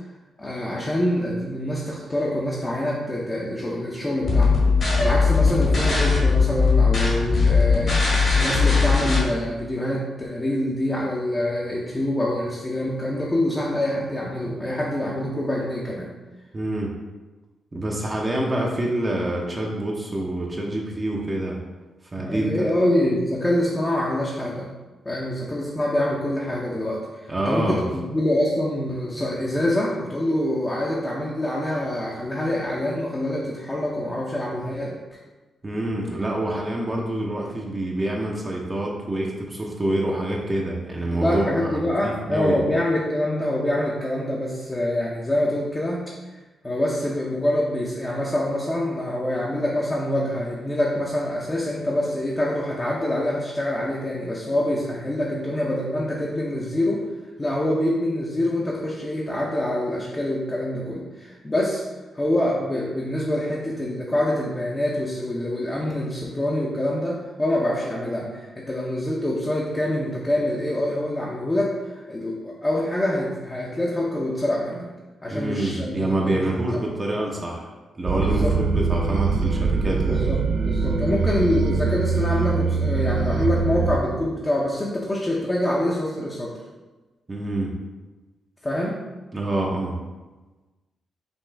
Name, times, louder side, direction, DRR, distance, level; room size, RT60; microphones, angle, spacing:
voice 1, 0.4-16.1 22.2-24.7 25.0-35.0 41.2-46.1 46.6-57.1 57.4-61.8 62.1-74.9 75.2-76.5 76.7-76.8 78.2-78.5 80.1-86.6 88.6-89.0, left 1 dB, 20° left, -4 dB, 0.7 m, -25 dB
sound 1, 4.2-9.2, left 4 dB, 55° left, 1.4 m, -19 dB
voice 2, 16.5-16.9 17.7-21.6 22.1-22.7 27.3-27.8 35.6-42.6 75.3-77.7 78.0-80.3 87.3-87.7 89.3-89.9, right 1 dB, 30° right, -2 dB, 0.8 m, -26 dB
sound 2, 78.1-84.0, right 4 dB, 60° right, 0.3 m, -23 dB
5.3 x 2.4 x 3.4 m, 1.2 s
cardioid pair, 80°, 0 cm